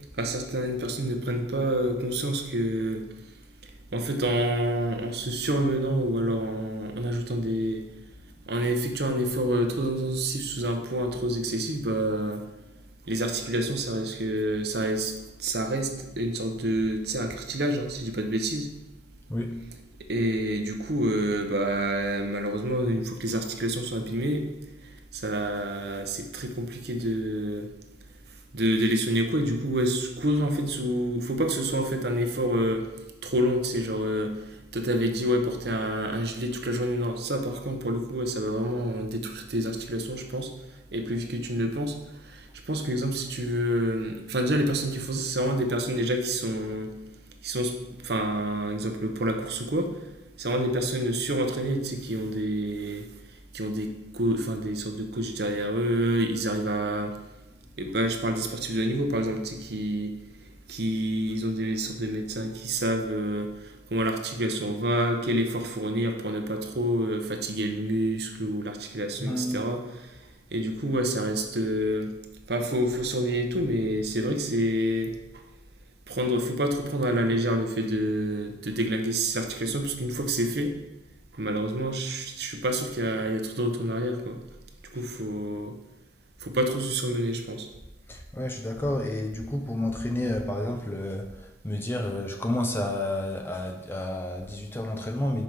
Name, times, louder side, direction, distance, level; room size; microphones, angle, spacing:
voice 1, 0.2-3.1 3.9-7.9 8.5-12.5 13.1-15.1 15.4-18.7 20.1-24.4 25.1-27.7 28.5-32.9 33.2-34.4 34.7-40.5 40.9-41.9 42.3-46.9 47.4-47.7 48.0-49.9 50.4-53.1 53.5-57.1 57.8-60.1 60.7-63.5 63.9-69.8 70.5-72.1 72.5-75.1 76.1-80.7 81.3-84.4 84.9-85.8 86.4-87.7, right 1 dB, 55° right, 0.8 m, -28 dB
voice 2, 69.2-69.7 88.1-95.4, left 1 dB, 10° left, 0.4 m, -30 dB
5.9 x 5.2 x 4.7 m
head